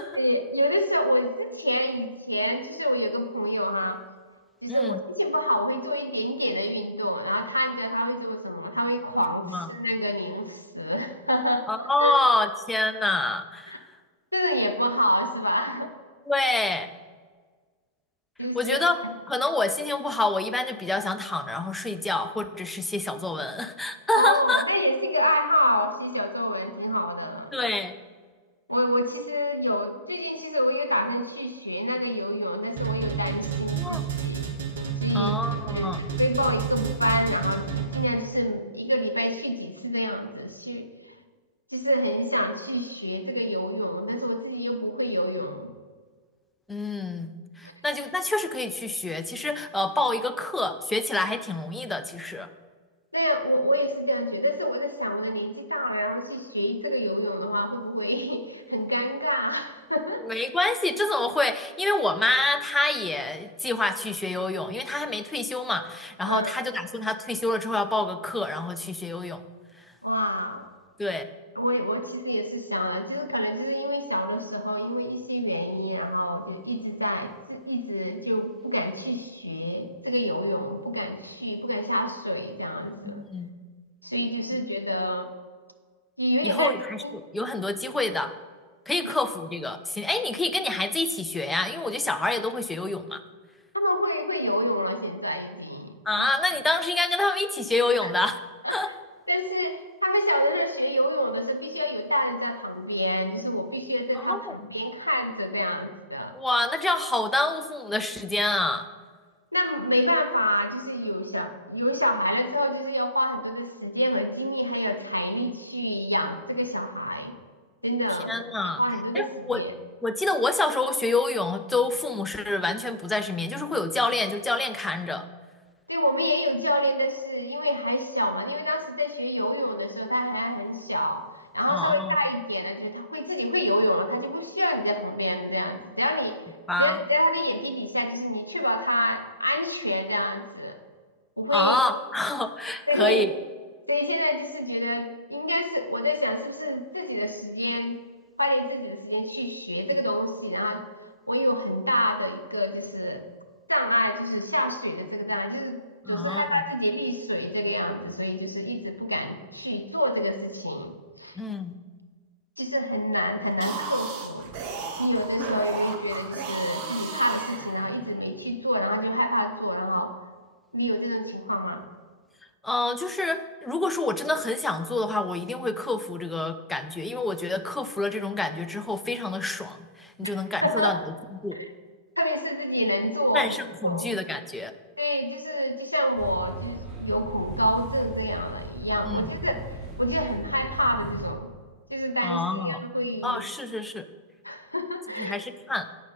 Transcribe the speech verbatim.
对，有的时候我之前以前就是我有个朋友哈，就是我嗯，心情不好，我会做一点点的运动，然后他觉得他会做什么？他会狂吃吗？那个零食，哦，天呐，这个也不好是吧？对，我觉得就是可能我心情不好，我一般就比较想躺着，然后睡觉，或者是写小作文。哦，那也是一个爱好，写小作文挺好的。对，我我其实有最近其实我也打算去学那个游泳，但是我有担心哈，所以哦，准备报一个班，然后尽量就是一个礼拜去几次这样子去，就是很想去学这个游泳，但是我自己又不会游泳。嗯，那就那确实可以去学。其实呃，报一个课学起来还挺容易的。其实，对呀，我我也是这样觉得，但是我在想，我的年纪大了，然后去学这个游泳的话，会不会很尴尬？没关系，这怎么会？因为我妈她也计划去学游泳，因为她还没退休嘛，然后她就打算她退休了之后要报个课，然后去学游泳。哇，对，我我其实也是想了，就是可能就是因为小的时候因为一些原因，然后就一直在一直就不敢去学这个游泳，不敢去，不敢下水这样子，嗯，所以就是觉得也有以点后还是担心。有很多机会的，可以克服这个心。哎，你可以跟你孩子一起学呀，因为我觉得小孩儿也都会学游泳嘛。他们会会游泳了，现在已经。啊，那你当时应该跟他们一起学游泳的。但是他们小的时候学游泳的时候，必须要有大人在旁边，就是我必须要在他旁哦，边看着这样子的。哇，那这样好耽误父母的时间啊。那没办法，就是有小有小孩了之后，就是要花很多的时间和精力，还有财力去养这个小孩，真天的呐，花很多的哎，我时间。我记得我小时候学游泳，都父母是完全不在身边，就是会有教练，就教练看着。对，我们也有教练，但是因为还小嘛，因为当时在学游泳的时候，他还很小，然后稍微哦，大一点的就他会自己会游泳了，他就不需要你在旁边这样子，只要你只要你啊，在他的眼皮底下，就是你确保他安全这样子，不会。哦，可以，对，所以现在就是觉得应该是我在想，是不是自己的时间，花点自己的时间去学这个东西，然后我有很大的一个就是障碍，就是下水的这个障碍，就是总是害哦，怕自己溺水这个样子，所以就是一直不敢去做这个事情，嗯，就是很难很难克服。你有的时候我就觉得就是自己怕的事情，然后一直没去做，然后就害怕做，然后你有这种情况吗？呃，就是如果说我真的很想做的话，我一定会克服这个感觉，因为我觉得克服了这种感觉之后，非常的爽，你就能感受到你的进步，特别是自己能战胜做。恐惧的感觉。对，就是就像我就有恐高症这样的一样，我就嗯，是我就很害怕的这种，就是担心这样哦，会。哦，是是是，就是还是看。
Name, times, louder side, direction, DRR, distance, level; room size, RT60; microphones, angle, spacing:
voice 1, 0.2-4.0 4.6-12.1 13.7-13.8 14.3-15.9 18.4-19.1 24.2-27.5 28.7-34.5 35.0-35.4 35.7-35.9 36.2-40.9 41.7-45.7 47.6-47.7 53.1-60.3 66.3-66.6 70.0-70.7 71.6-83.2 84.0-85.3 86.2-86.8 87.0-87.1 89.0-89.1 93.7-96.3 98.0-98.1 98.6-98.7 99.3-106.3 109.5-117.3 117.8-118.3 118.8-119.7 125.9-131.3 131.5-136.4 136.8-140.8 141.4-141.8 142.9-143.2 143.9-148.0 148.4-150.9 151.3-153.3 153.7-161.4 162.6-164.5 165.0-170.1 170.7-171.8 180.2-180.3 180.6-181.1 181.5-181.7 182.2-183.6 183.8-184.1 185.0-189.6 190.0-191.5 191.9-193.4 194.4-195.4, equal, 85° left, 8 dB, 0.5 m, -27 dB
voice 2, 4.7-5.0 9.4-9.7 11.7-13.8 16.3-16.9 18.5-19.0 19.3-24.6 27.5-27.9 33.7-34.0 35.1-36.0 46.7-47.3 47.6-52.5 60.2-69.4 71.0-71.3 83.0-83.5 84.5-84.6 86.4-88.3 88.9-93.2 96.1-98.4 98.7-98.9 104.1-104.6 106.3-108.9 118.3-118.8 119.1-119.6 120.0-125.3 131.7-132.2 136.7-137.0 141.5-143.3 156.1-156.6 161.4-161.7 172.6-181.6 183.3-184.7 189.0-189.3 192.2-192.8 193.2-194.1 195.2-195.9, left 2 dB, 10° left, 9 dB, 0.5 m, -27 dB
sound 1, 32.8-38.3, right 8 dB, 65° right, 1.1 m, -30 dB
sound 2, 163.5-168.2, right 5 dB, 45° right, 1.1 m, -35 dB
sound 3, 186.2-191.3, right 2 dB, 15° right, 2.5 m, -38 dB
8.2 x 5.4 x 4.9 m, 1.5 s
figure-of-eight pair, 90°, 0 cm